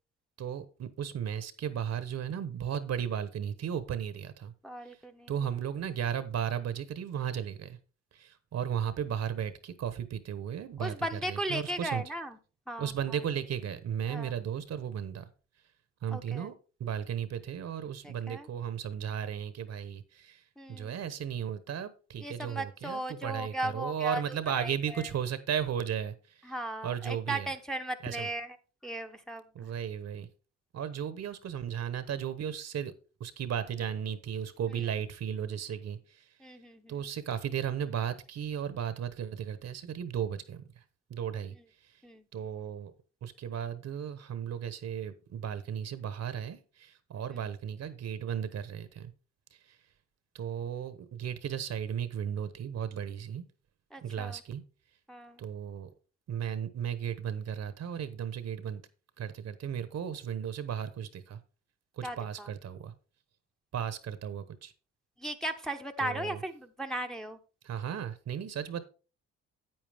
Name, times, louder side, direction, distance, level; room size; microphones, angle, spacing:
voice 1, 0.4-4.5 5.3-7.8 8.1-12.0 12.8-15.3 16.0-16.5 16.8-20.4 20.7-26.5 26.8-27.5 28.0-28.3 29.5-30.3 30.7-32.9 33.2-36.2 36.9-40.6 41.1-41.5 42.3-42.9 43.2-49.1 50.3-53.4 54.0-54.6 55.4-55.9 56.3-58.8 59.2-61.4 62.0-62.9 63.7-64.7 66.0-66.4 67.6-68.8, right 8 dB, 60° right, 1.0 m, -35 dB
voice 2, 4.6-5.3 10.8-12.4 12.7-12.9 14.1-14.3 16.1-16.5 18.0-18.5 20.6-20.9 22.2-24.2 24.6-25.1 26.4-28.6 28.8-29.4 36.4-36.9 42.0-42.2 47.3-47.4 53.9-54.4 55.1-55.4 62.0-62.5 65.2-67.4, right 1 dB, ahead, 0.9 m, -37 dB
8.9 x 8.5 x 3.5 m
cardioid pair, 90°, 30 cm